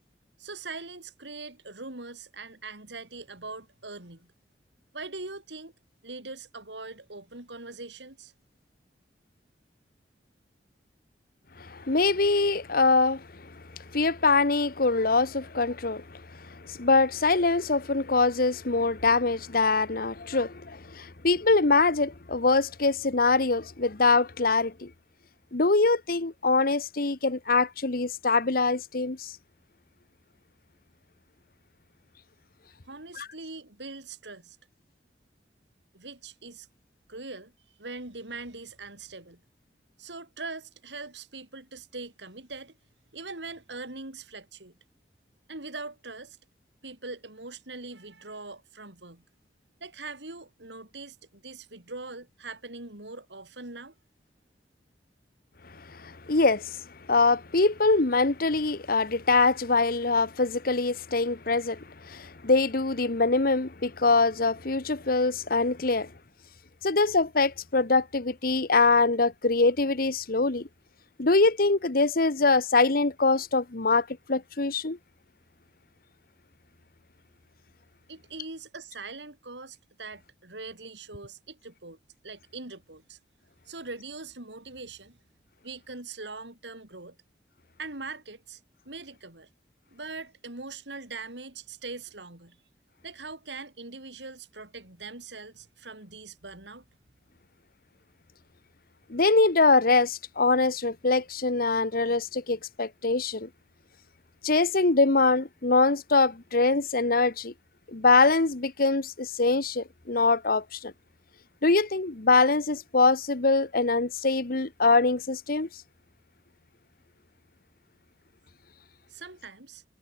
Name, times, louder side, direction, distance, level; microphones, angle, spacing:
voice 1, 0.4-4.3 4.9-5.7 6.0-8.3 32.9-34.6 35.9-36.7 37.1-37.5 37.8-39.4 40.0-42.8 43.1-44.8 45.5-46.4 46.8-49.2 49.8-53.9 78.1-82.0 82.2-83.2 83.6-85.2 85.6-87.2 87.8-88.6 88.8-89.5 89.9-92.6 93.0-96.8 119.1-119.8, right 3 dB, 85° right, 5.1 m, -42 dB
voice 2, 11.6-13.4 13.9-16.2 16.5-24.9 25.5-29.3 33.2-33.3 55.9-56.8 57.1-66.1 66.8-70.7 71.2-75.0 99.1-103.5 104.4-107.5 107.9-110.9 111.6-115.7, left 3 dB, 55° left, 1.2 m, -23 dB
head